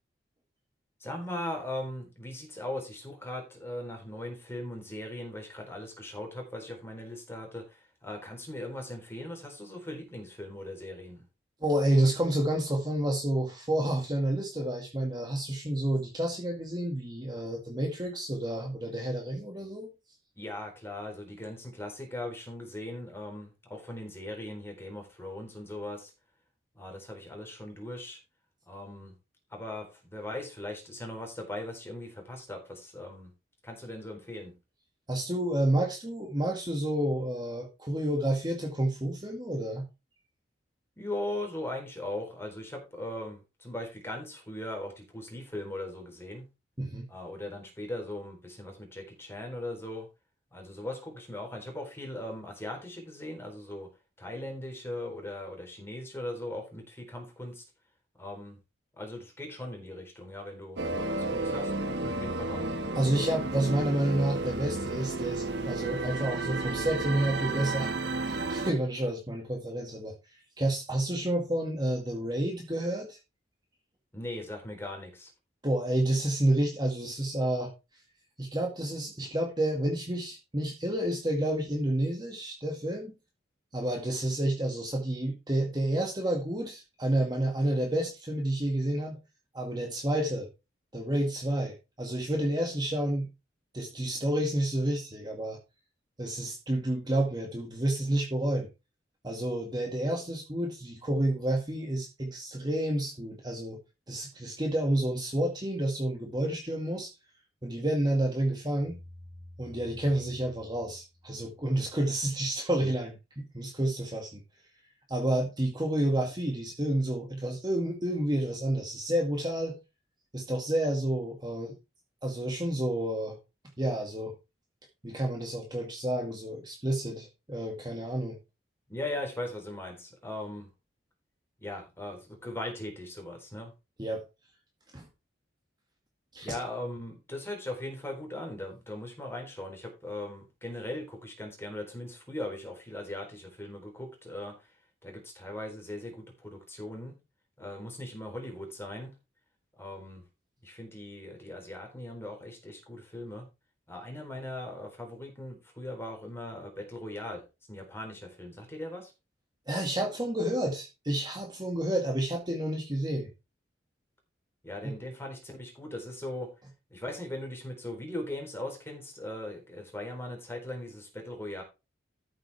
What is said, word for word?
Sag mal, ähm, wie sieht's aus? Ich suche gerade äh, nach neuen Filmen und Serien, weil ich gerade alles geschaut habe, was ich auf meiner Liste hatte. Äh, kannst du mir irgendwas empfehlen? Was hast du so für Lieblingsfilme oder Serien? Oh, ey, das kommt so ganz drauf an, was so vorher auf deiner Liste war. Ich meine, hast du schon so die Klassiker gesehen, wie äh, The Matrix oder, oder Der Herr der Ringe oder so? Ja, klar, also die ganzen Klassiker habe ich schon gesehen, ähm, auch von den Serien hier Game of Thrones und sowas. Äh, das habe ich alles schon durch. Ähm, aber wer weiß, vielleicht ist ja noch was dabei, was ich irgendwie verpasst habe. Was ähm, kannst du denn so empfehlen? Hast du, äh, magst du, magst du so äh, choreografierte Kung-Fu-Filme oder? Ja, so eigentlich auch. Also ich habe ähm, zum Beispiel ganz früher auch die Bruce Lee-Filme oder so gesehen. Mhm. Äh, oder dann später so ein bisschen was mit Jackie Chan oder so. Also sowas gucke ich mir auch an. Ich habe auch viel ähm, asiatische gesehen, also so thailändische oder, oder chinesische oder so, auch mit viel Kampfkunst. Ähm, also das geht schon in die Richtung, ja. Wenn du, wenn du irgendwas Gutes hast, kannst du mir auf jeden Fall machen. Also ich habe, was meiner Meinung nach der beste ist, der ist also einfach auch so vom Setting her viel besser. Ich meine schon, das ist meine Präferenz, aber hast, hast du schon von äh, The Raid gehört? Nee, sag mir gar nichts. Boah, ey, das ist ein richtig, also das ist, äh, ich glaube, das ist, ich glaube, der, wenn ich mich nicht irre, ist der, glaube ich, indonesisch, der Film. Aber das ist echt, also es hat die, der, der erste war gut, einer meiner, einer der besten Filme, die ich je gesehen habe. Aber der zweite, The Raid zwei, also ich würde den ersten schauen, das, die Story ist nicht so wichtig, aber es ist, du, du glaub mir, du, du wirst es nicht bereuen. Also der, der erste ist gut, die Choreografie ist extremst gut. Also das, das geht da um so ein SWAT-Team, das so ein Gebäude stürmen muss und die werden dann da drin gefangen und ja, die kämpfen sich einfach raus. Also und das, das ist die Storyline, um es kurz zu fassen. Aber die Choreografie, die ist irgend so etwas, irgend, irgendwie etwas anders. Ist sehr brutal, ist doch sehr so, äh, also schon so, äh, ja, so, wie kann man das auf Deutsch sagen, so explicit, äh, keine Ahnung. Ja, ja, ich weiß, was du meinst. Ähm, ja, äh, so gewalttätig sowas, ne? Ja. Ja, ähm, das hört sich auf jeden Fall gut an. Da, da muss ich mal reinschauen. Ich habe ähm, generell gucke ich ganz gerne, oder zumindest früher habe ich auch viel asiatische Filme geguckt. Äh, da gibt es teilweise sehr, sehr gute Produktionen. Äh, muss nicht immer Hollywood sein. Ähm, ich finde, die, die Asiaten, die haben da auch echt, echt gute Filme. Äh, einer meiner äh, Favoriten früher war auch immer äh, Battle Royale. Das ist ein japanischer Film. Sagt ihr der was? Ja, ich habe von gehört. Ich habe von gehört, aber ich habe den noch nicht gesehen. Ja, den, den fand ich ziemlich gut. Das ist so, ich weiß nicht, wenn du dich mit so Videogames auskennst, äh, es war ja mal eine Zeit lang dieses Battle Royale.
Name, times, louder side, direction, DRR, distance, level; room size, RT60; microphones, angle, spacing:
voice 1, 1.0-11.2 20.4-26.1 26.7-28.2 28.7-29.2 29.5-33.3 33.6-34.6 41.0-46.5 47.1-50.1 50.5-53.9 54.2-57.6 58.2-58.6 59.0-62.7 74.1-75.3 128.9-130.7 131.6-133.7 136.4-144.7 145.0-147.2 147.6-149.1 149.8-150.2 150.6-153.5 153.9-157.4 157.7-159.1 164.6-166.5 166.9-171.6, left 1 dB, 15° left, 2 dB, 3.9 m, -39 dB
voice 2, 11.6-19.9 35.1-39.9 46.8-47.1 62.9-67.9 68.2-70.1 70.6-73.2 75.6-77.7 78.4-83.1 83.7-89.2 89.5-90.5 90.9-93.3 93.7-95.6 96.2-98.7 99.2-103.8 104.1-107.1 107.6-109.0 109.6-114.4 115.1-119.8 120.3-121.7 122.2-123.4 123.8-124.3 125.0-128.4 134.0-134.2 134.9-135.1 136.3-136.6 159.7-163.3 164.8-164.9, right 1 dB, 20° right, 2 dB, 2.1 m, -30 dB
sound 1, 60.8-68.7, right 2 dB, 60° right, 1.7 m, -32 dB
13.5 x 7.7 x 3.5 m, 0.27 s
head